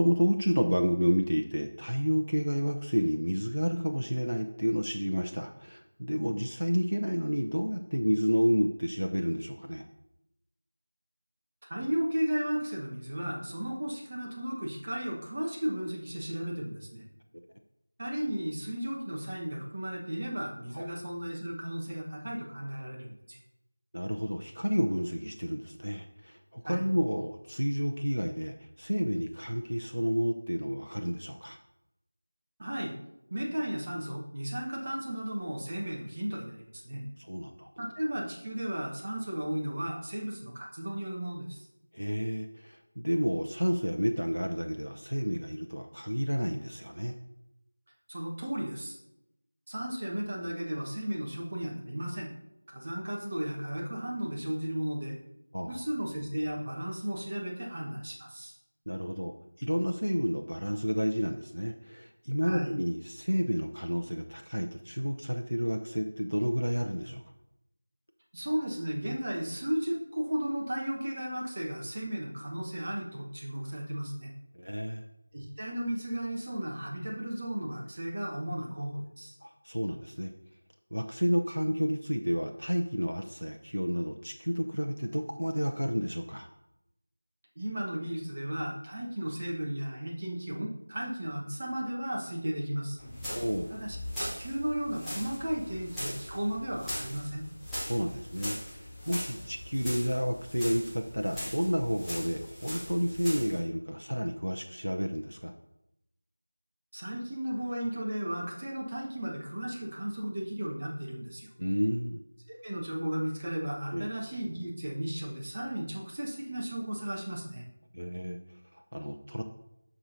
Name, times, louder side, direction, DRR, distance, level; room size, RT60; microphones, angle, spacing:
voice 1, 0.0-9.8 20.7-20.9 23.9-31.6 37.2-37.7 41.9-47.1 55.5-55.8 58.9-67.2 74.5-75.0 79.4-80.3 80.9-86.5 93.3-93.7 97.8-105.5 111.6-112.2 113.9-114.1 117.9-119.4, equal, 90° right, 4 dB, 0.6 m, -30 dB
voice 2, 11.7-17.0 18.0-23.4 26.6-26.9 32.6-32.9 33.3-37.1 37.8-41.7 48.1-49.0 49.7-52.3 52.7-55.2 55.7-58.5 62.4-62.7 68.3-74.3 75.3-79.3 87.6-93.0 93.7-97.4 106.9-111.5 112.5-117.6, right 1 dB, 30° right, -2 dB, 1.1 m, -34 dB
Palm Hit, 93.0-103.6, equal, ahead, 1.0 m, -40 dB
12.5 x 5.0 x 2.7 m, 0.85 s
figure-of-eight pair, 170°, 0 cm